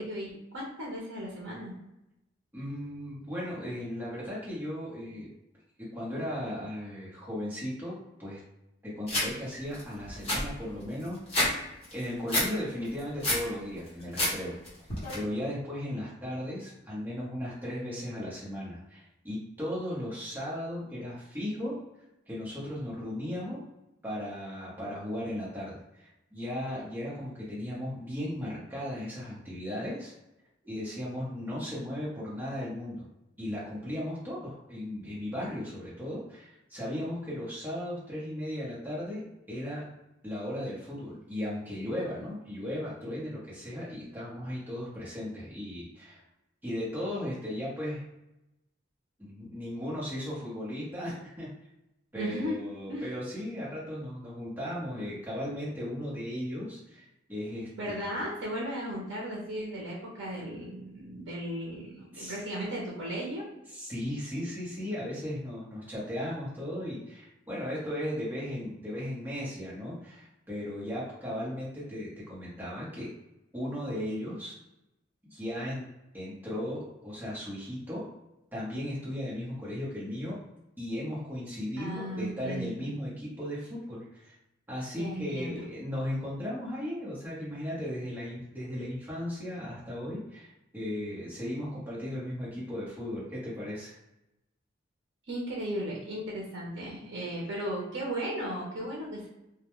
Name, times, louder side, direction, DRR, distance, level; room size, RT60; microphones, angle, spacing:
voice 1, 0.0-1.7 52.1-52.6 52.9-53.1 57.8-63.5 81.8-82.7 85.0-85.6 95.3-99.3, equal, 75° right, -4 dB, 0.6 m, -36 dB
voice 2, 2.5-5.3 5.8-8.4 8.8-14.6 15.1-21.8 22.3-23.6 24.0-30.1 30.6-33.0 33.4-39.2 39.5-39.9 40.2-46.2 46.6-48.0 49.2-51.5 52.1-58.2 62.1-62.4 63.7-73.1 73.5-74.5 75.2-75.8 76.1-78.1 78.5-80.4 80.8-84.3 84.7-93.9 97.0-97.4, left 1 dB, 10° right, -8 dB, 0.8 m, -36 dB
sound 1, 9.1-9.3 9.7-9.8 10.1-11.5 11.8-12.5 12.9-13.4 13.9-14.3 14.6-15.1, left 1 dB, 30° left, 0.9 m, -28 dB
2.2 x 2.2 x 2.9 m, 0.90 s
head